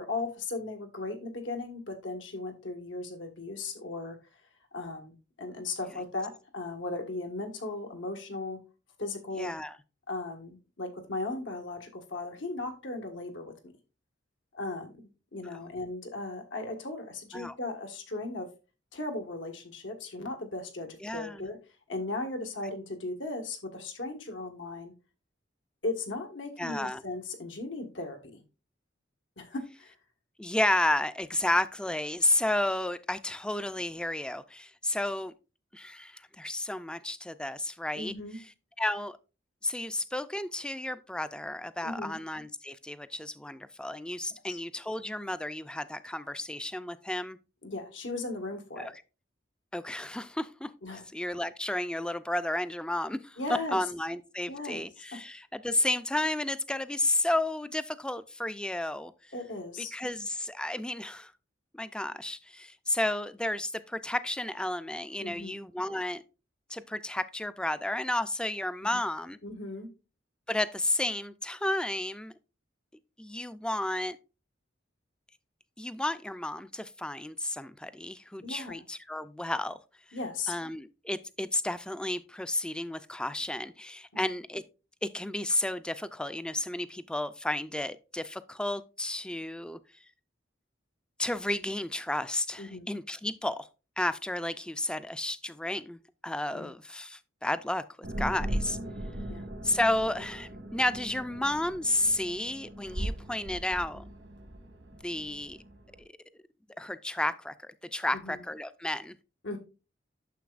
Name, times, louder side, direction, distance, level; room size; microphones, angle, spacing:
voice 1, 0.0-4.2 4.7-8.6 9.0-9.5 10.1-13.7 14.5-15.0 15.3-18.5 18.9-21.6 21.9-24.9 25.8-28.4 29.4-29.9 37.9-38.4 41.8-42.2 44.5-44.6 47.6-48.9 50.8-51.0 53.4-53.8 54.5-54.9 55.1-55.2 59.3-59.9 65.2-65.6 68.8-69.0 69.4-69.9 78.4-78.8 80.1-80.5 84.1-84.3 92.6-92.9 96.5-96.7 99.3-99.4 108.1-108.4 109.4-109.6, left 2 dB, 85° left, 1.5 m, -37 dB
voice 2, 9.4-9.8 17.3-17.6 21.0-21.5 26.6-27.0 30.4-35.3 35.7-38.1 38.8-39.2 39.6-47.4 48.8-48.9 49.7-50.7 51.1-53.4 53.7-59.3 59.8-61.3 61.7-66.2 66.7-69.4 70.5-72.3 73.2-74.2 75.8-79.8 80.5-84.6 85.0-89.8 91.2-93.7 94.0-98.8 99.6-104.0 105.0-105.6 106.8-107.5 107.9-109.2, left 1 dB, 5° left, 0.3 m, -32 dB
sound 1, 98.0-106.0, right 1 dB, 85° right, 1.4 m, -38 dB
9.2 x 6.8 x 2.4 m
head